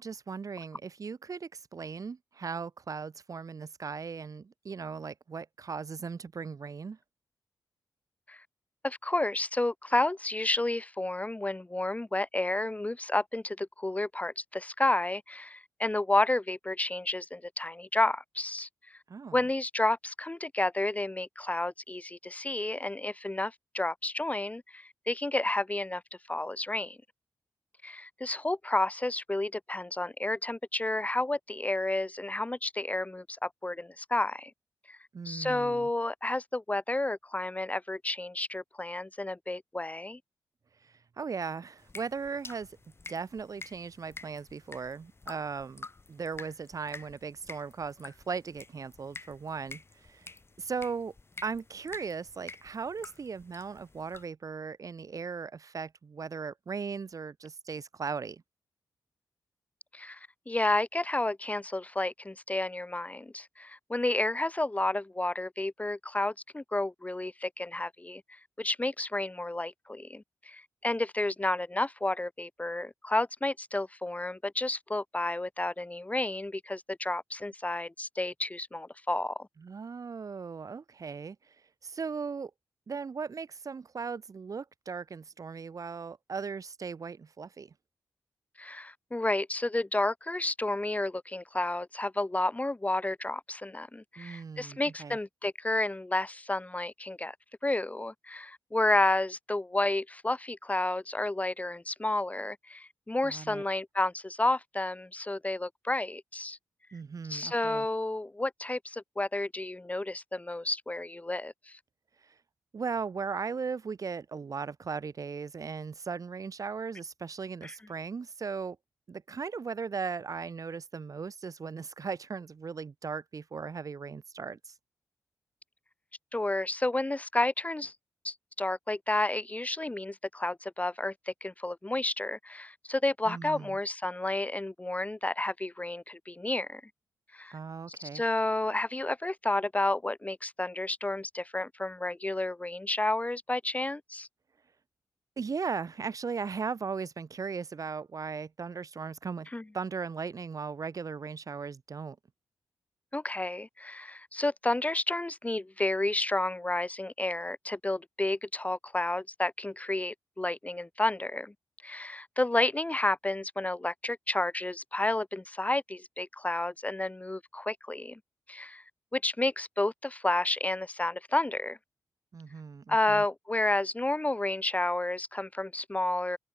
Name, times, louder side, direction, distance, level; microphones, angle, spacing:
voice 1, 0.0-7.0 19.1-19.4 35.1-35.9 40.8-42.7 43.1-50.3 50.6-51.1 51.4-58.4 79.6-81.5 81.8-82.5 82.9-87.7 94.2-95.2 103.2-103.6 106.9-107.9 112.2-112.3 112.7-118.8 119.1-124.7 133.3-133.8 137.5-138.2 145.4-149.5 149.7-152.2 172.3-173.2, right 5 dB, 55° right, 1.4 m, -38 dB
voice 2, 8.8-19.0 19.3-26.0 26.3-27.0 27.8-34.5 34.9-35.0 35.2-40.2 59.9-68.2 68.6-79.5 88.6-97.3 97.6-106.6 107.3-111.8 117.6-117.7 126.3-127.9 128.2-136.8 137.3-137.6 138.0-144.3 149.5-149.6 153.1-161.5 161.8-168.2 168.5-168.8 169.1-171.8 172.9-176.4, left 2 dB, 20° left, 2.6 m, -31 dB
sound 1, 41.8-54.3, left 3 dB, 35° left, 4.0 m, -49 dB
cardioid pair, 55°, 7 cm